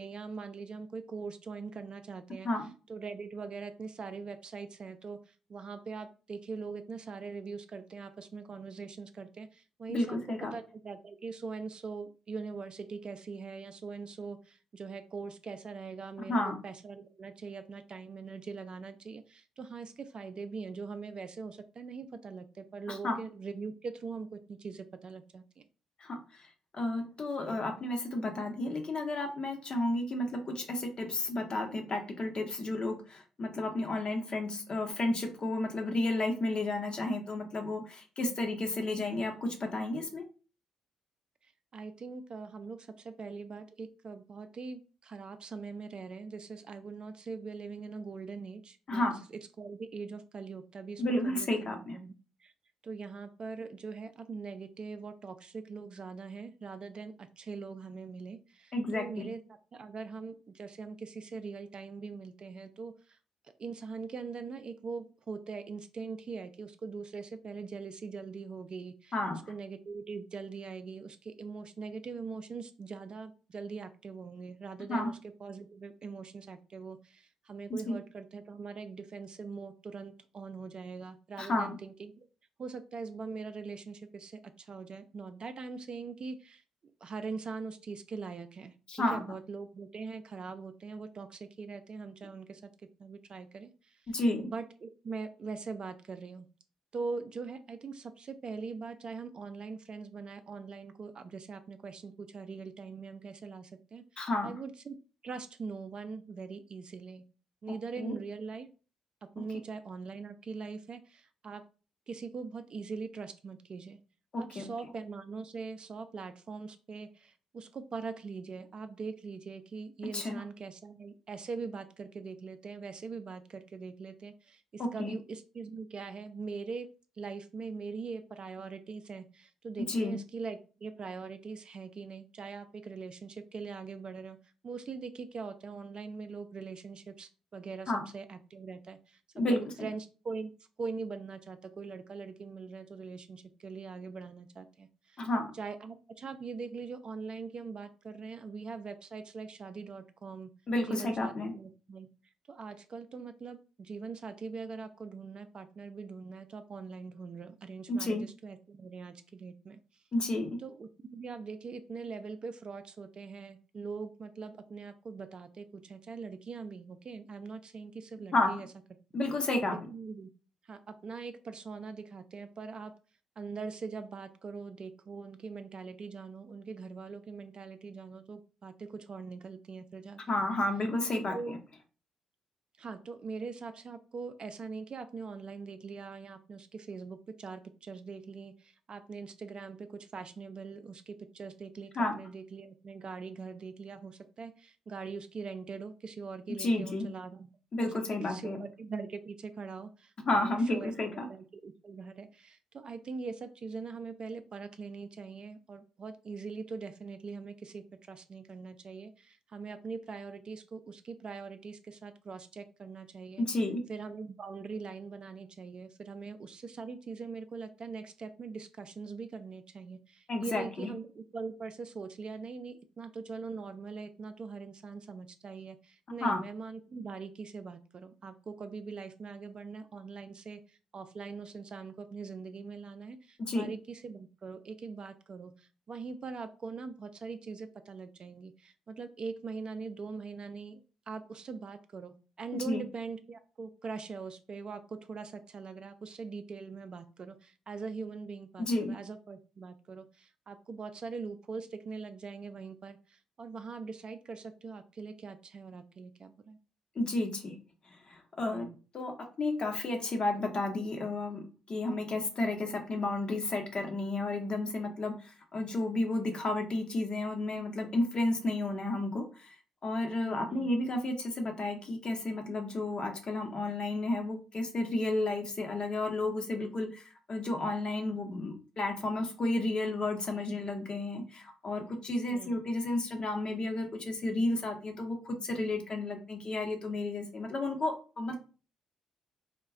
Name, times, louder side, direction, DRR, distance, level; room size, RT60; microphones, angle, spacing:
voice 1, 0.0-2.5 2.9-5.2 5.5-10.2 10.5-25.6 41.7-49.1 49.6-52.1 52.4-52.5 52.8-59.4 59.7-62.9 63.6-82.3 82.6-86.6 87.0-92.7 93.0-93.7 94.4-96.5 96.9-105.0 105.2-107.2 107.6-108.7 109.2-111.6 112.1-114.0 114.4-126.9 127.2-134.4 134.6-145.2 145.6-150.5 150.9-152.1 152.5-159.8 160.6-168.7 169.6-170.3 170.7-172.9 173.4-180.3 181.3-181.5 182.8-197.5 197.8-200.9 201.3-213.4 213.9-256.6 258.4-258.8 270.2-270.7 282.2-282.6, right 5 dB, 50° right, 9 dB, 0.4 m, -42 dB
voice 2, 9.9-10.5 16.2-16.6 22.9-23.2 26.0-26.4 26.7-40.2 48.9-49.1 51.0-52.0 58.7-59.3 69.1-69.5 74.9-75.2 77.9-78.0 81.4-81.7 88.9-89.2 94.1-94.5 104.2-104.5 108.0-108.1 114.3-114.7 120.1-120.4 124.8-125.1 129.8-130.2 137.9-138.0 139.3-139.7 145.2-145.5 150.7-151.5 157.9-158.2 160.1-160.6 168.3-168.5 169.1-169.8 180.3-181.6 191.9-192.2 196.6-197.1 197.7-198.6 200.2-201.3 213.4-213.8 220.3-220.9 226.2-226.4 233.4-233.7 242.5-242.8 248.6-249.0 257.0-257.6 257.9-258.7 258.9-269.5 269.8-288.4, left 2 dB, 45° left, 4 dB, 0.8 m, -32 dB
2.3 x 2.1 x 3.6 m, 0.36 s
hypercardioid pair, 50°, 2 cm